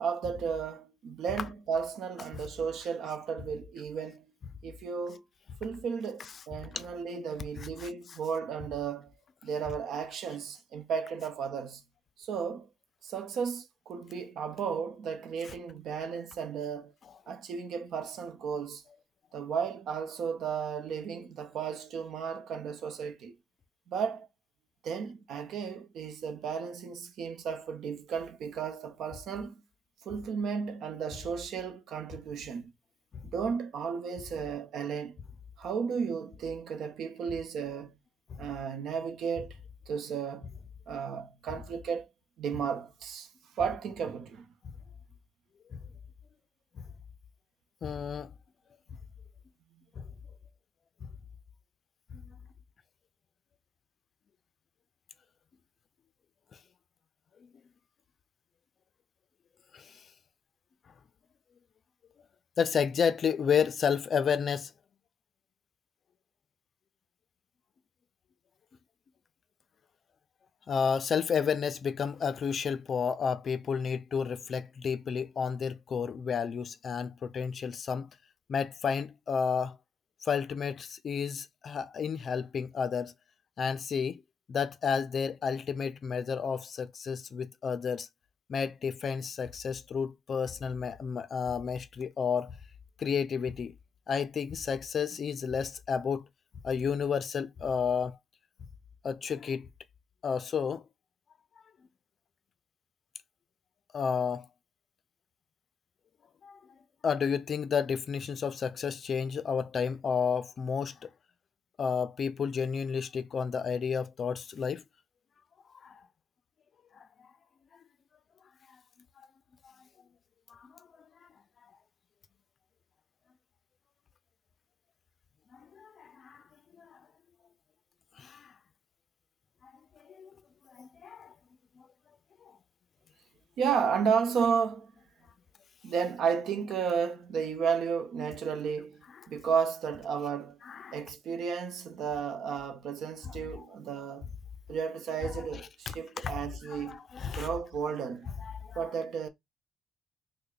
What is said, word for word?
of that uh, blend personal and the social after will even if you fulfilled internally the we living world and uh, there are actions impacted of others. So success could be about the creating balance and uh, achieving a personal goals the while also the leaving the positive mark on the society. But then again, these uh, balancing schemes are for difficult because the personal fulfillment and the social contribution don't always uh, align. How do you think the people is uh, uh, navigate this uh, uh, conflict demands? What think about you? Mm, that's exactly where self awareness Uh, self-awareness become a crucial for uh, people need to reflect deeply on their core values and potential. Some might find uh, ultimate is ha- in helping others and see that as their ultimate measure of success with others. Might define success through personal ma- ma- uh, mastery or creativity. I think success is less about a universal uh, a check it. Uh, so Uh, uh, do you think the definitions of success change our time of most uh, people genuinely stick on the idea of thoughts life? Yeah, and also then I think uh, the value naturally because that our experience the uh, presentative the prioritized shift as we grow older. But that uh,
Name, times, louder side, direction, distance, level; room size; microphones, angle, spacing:
voice 1, 0.0-4.3 4.6-5.2 5.6-9.2 9.4-11.9 12.2-12.7 13.0-16.9 17.3-18.8 19.3-23.3 23.9-24.3 24.8-29.6 30.1-32.7 33.3-35.2 35.6-38.0 38.4-39.6 39.9-40.6 40.9-42.1 42.4-43.3 43.5-44.5 133.6-134.9 135.8-140.6 140.9-144.3 144.7-147.0 147.3-148.3 148.8-149.3, right 6 dB, 75° right, 0.6 m, -33 dB
voice 2, 7.6-7.9 33.1-33.2 38.3-38.4 45.7-45.8 46.8-46.9 47.8-48.3 50.0-50.1 51.0-51.1 52.1-52.3 59.7-60.0 62.6-64.7 70.7-78.1 78.5-79.8 80.2-83.1 83.6-84.2 84.5-88.1 88.5-92.6 93.0-93.7 94.1-96.3 96.6-98.2 99.0-99.7 100.2-100.8 103.9-104.5 106.4-106.6 107.0-111.1 111.8-114.8 115.8-116.0 120.5-120.7 121.2-121.3 125.5-126.4 126.8-127.0 128.2-128.5 130.1-130.3 130.7-131.3 140.7-141.0 143.2-143.6 145.2-145.5 145.9-146.4 146.7-147.5 148.4-148.8, left 6 dB, 50° left, 0.4 m, -31 dB
3.2 x 2.1 x 3.6 m
cardioid pair, 90°, 0 cm